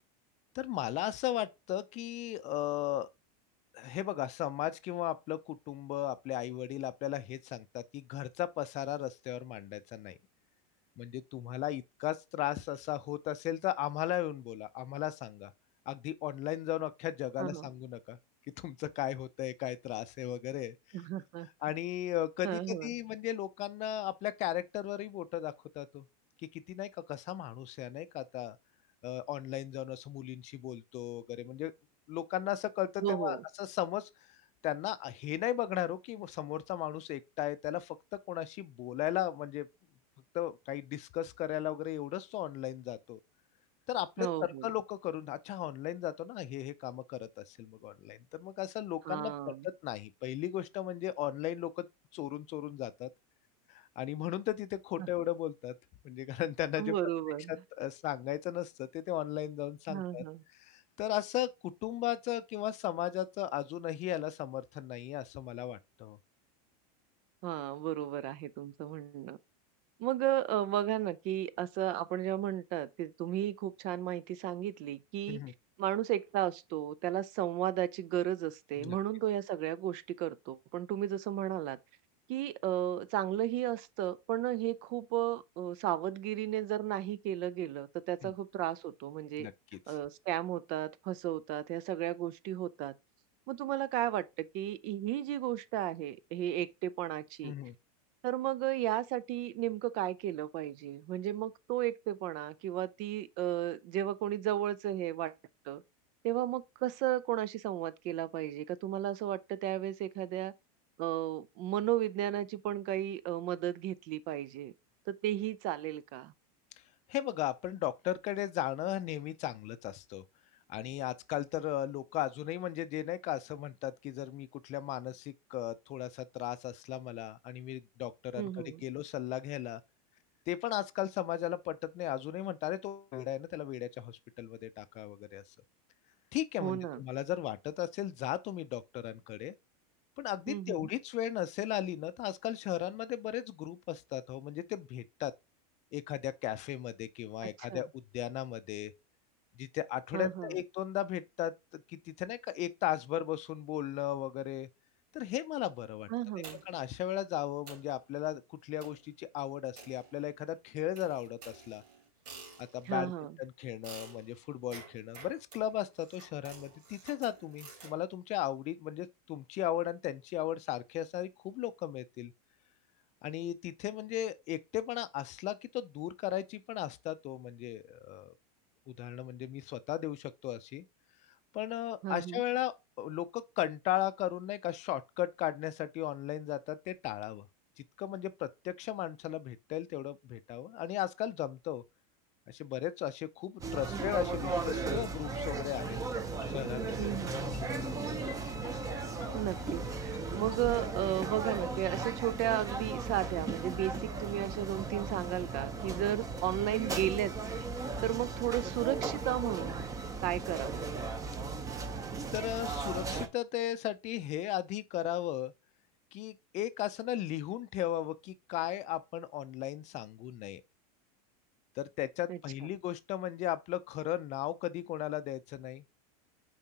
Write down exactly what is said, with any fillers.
तर मला असं वाटतं, की अ, हे बघा समाज किंवा आपलं कुटुंब, आपले आई-वडील आपल्याला हेच सांगतात, की घरचा पसारा रस्त्यावर मांडायचा नाही. म्हणजे तुम्हाला इतकाच त्रास असा होत असेल, तर आम्हाला येऊन बोला, आम्हाला सांगा. अगदी ऑनलाईन जाऊन अख्ख्या हां, जगाला हां. सांगू नका, की तुमचं काय होतंय, काय त्रास आहे वगैरे. आणि अ, हां, हां. कधी-कधी म्हणजे लोकांना आपल्या कॅरेक्टरवरही बोटं दाखवतात हो, की किती नाही का कसा माणूस आहे नाही का आता अ, ऑनलाईन जाऊन असं मुलींशी बोलतो वगैरे म्हणजे लोकांना असं कळतं हो, तेव्हा हो. असा समज त्यांना हे नाही बघणार हो, की समोरचा माणूस एकटा आहे. त्याला फक्त कोणाशी बोलायला म्हणजे फक्त काही डिस्कस करायला वगैरे एवढंच तो ऑनलाईन जातो. तर आपले हो, तर्क हो. लोकं करून, अच्छा ऑनलाईन जातो ना, हे, हे कामं करत असेल मग ऑनलाईन. तर मग असं लोकांना हां. पटत नाही. पहिली गोष्ट म्हणजे ऑनलाईन लोकं चोरून-चोरून जातात आणि म्हणून तर तिथे खोटं एवढं बोलतात. म्हणजे कारण त्यांना जे बरोबर. प्रत्यक्षात अ, सांगायचं नसतं ते, ते ऑनलाईन जाऊन हां, सांगतात. हां. तर असं कुटुंबाचं किंवा समाजाचं अजूनही याला समर्थन नाहीये असं मला वाटतं हो. हां, बरोबर आहे तुमचं म्हणणं. मग अ, बघा ना, की असं आपण जेव्हा म्हणतात, की तुम्ही खूप छान माहिती सांगितली, हं, की हं. माणूस एकटा असतो, त्याला संवादाची गरज असते, म्हणून तो नक्कीच. या सगळ्या गोष्टी करतो. पण तुम्ही जसं म्हणालात, की अ, चांगलंही असतं, पण हे खूप अ, सावधगिरीने जर नाही केलं गेलं, तर त्याचा हं. खूप त्रास होतो. म्हणजे नक्कीच. स्कॅम होतात, फसवतात, ह्या सगळ्या गोष्टी होतात. मग तुम्हाला काय वाटतं, की ही जी गोष्ट आहे, ही एकटेपणाची, हं, हं. तर मग अ, यासाठी नेमकं काय केलं पाहिजे? म्हणजे मग तो एकटेपणा किंवा ती अ, जेव्हा कोणी जवळचं हे वाटतं, तेव्हा मग कसं कोणाशी संवाद केला पाहिजे? का तुम्हाला असं वाटतं त्यावेळेस एखाद्या अ, मनोविज्ञानाची पण काही अ, मदत घेतली पाहिजे, तर तेही चालेल का? हे बघा, आपण डॉक्टरकडे जाणं नेहमी चांगलंच असतं आणि आजकाल तर अ, लोकं अजूनही म्हणजे जे नाही का असं म्हणतात, की जर मी कुठल्या मानसिक अ, थोडासा त्रास असला मला आणि मी हं, डॉक्टरांकडे हं. गेलो सल्ला घ्यायला, ते पण आजकाल समाजाला पटत नाही. अजूनही म्हणतात, "अरे, तो वेडा आहे ना, त्याला वेड्याच्या हॉस्पिटलमध्ये टाका" वगैरे असं. ठीक आहे, हो म्हणजे ना. तुम्हाला जर वाटत असेल, जा तुम्ही डॉक्टरांकडे. पण अगदी हं, हं. तेवढीच वेळ नसेल आली ना, तर आजकाल शहरांमध्ये बरेच ग्रुप असतात हो, म्हणजे ते भेटतात. एखाद्या कॅफेमध्ये किंवा एखाद्या अच्छा. उद्यानामध्ये, जिथे हां, आठवड्यातनं हां. एक दोनदा भेटतात, की तिथे नाही का एक तासभर बसून बोलणं वगैरे. तर हे मला बरं हां, वाटतं नाही का, हां. कारण अशा वेळेला जावं म्हणजे आपल्याला कुठल्या गोष्टीची आवड असली, आपल्याला एखादा खेळ जर आवडत असला, आता हां, हां. बॅडमिंटन खेळणं, म्हणजे फुटबॉल खेळणं, बरेच क्लब असतात हो शहरांमध्ये. तिथे जा तुम्ही. तुम्हाला तुमच्या आवडी म्हणजे तुमची आवड आणि त्यांची आवड सारखी असणारी खूप लोकं मिळतील. आणि तिथे म्हणजे एकटेपणा असला, की तो दूर करायची पण असतात हो म्हणजे अ, उदाहरणं म्हणजे मी स्वतः देऊ शकतो अशी. पण अ, हां, अशा हां. वेळेला लोकं कंटाळा करून नाही का शॉर्टकट काढण्यासाठी ऑनलाईन जातात ते टाळावं. जितकं म्हणजे प्रत्यक्ष माणसाला भेटता येईल तेवढं भेटावं आणि आजकाल जमतं हो. असे बरेच असे खूप ट्रस्टेड असे विश्वसनीय ग्रुप्स वगैरे आहेत शहरांमध्ये. नक्कीच. मग अ, बघा ना, की अशा छोट्या अगदी साध्या म्हणजे बेसिक तुम्ही अशा दोन तीन सांगाल का, की जर ऑनलाईन गेलेच, तर मग थोडं सुरक्षिता म्हणून काय करावं? तर अ, सुरक्षिततेसाठी हे आधी करावं, की एक असं ना लिहून ठेवावं, की काय आपण ऑनलाईन सांगू नये. तर त्याच्यात अच्छा. पहिली गोष्ट म्हणजे आपलं खरं नाव कधी कोणाला द्यायचं नाही.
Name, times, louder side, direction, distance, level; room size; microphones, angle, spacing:
voice 1, 0.5-3.1 3.7-10.2 11.0-15.5 15.9-18.2 18.6-20.8 21.6-26.0 26.5-28.6 29.0-31.7 32.1-34.4 34.6-39.7 40.3-43.2 43.9-51.9 52.1-53.1 53.7-55.7 56.0-56.9 57.8-60.2 60.6-66.2 75.3-75.5 78.8-79.0 88.2-88.3 89.4-89.5 89.9-90.0 97.4-97.7 117.1-120.2 120.7-128.5 128.8-129.8 130.5-135.4 136.3-139.5 140.2-145.3 145.9-147.9 148.1-148.9 149.6-154.7 155.1-156.1 156.7-161.8 162.6-163.1 163.4-172.3 173.2-178.3 178.9-180.8 181.5-187.5 188.0-191.8 192.5-196.0 196.5-197.1 212.3-215.5 216.1-220.6 221.8-225.8, left 13 dB, 35° left, 0.5 m, -36 dB
voice 2, 20.9-21.5 22.4-22.9 33.0-33.4 44.2-44.7 49.1-49.6 55.0-55.1 56.8-57.6 59.9-60.4 67.4-69.4 70.0-75.4 75.8-81.8 82.3-89.5 89.9-92.9 93.5-97.5 98.2-105.3 105.7-105.8 106.2-110.5 111.0-114.7 115.1-116.3 128.4-128.8 136.6-137.0 140.5-140.9 147.6-147.9 150.1-150.5 156.1-156.6 162.9-163.3 182.0-182.4 197.0-197.6 199.3-207.3 207.8-209.7 210.2-210.8 222.3-222.4, right 13 dB, 45° right, 0.4 m, -34 dB
sound 1, 156.4-156.9 157.3-157.4 157.7-158.0 158.8-159.1 159.7-160.5 160.9-163.0 163.8-168.0, right 4 dB, 85° right, 3.4 m, -51 dB
sound 2, 193.6-213.3, right 4 dB, 15° right, 0.7 m, -36 dB
sound 3, 193.8-200.9, left 11 dB, 75° left, 0.7 m, -48 dB
7.2 x 4.7 x 2.8 m
supercardioid pair, 135°, 20 cm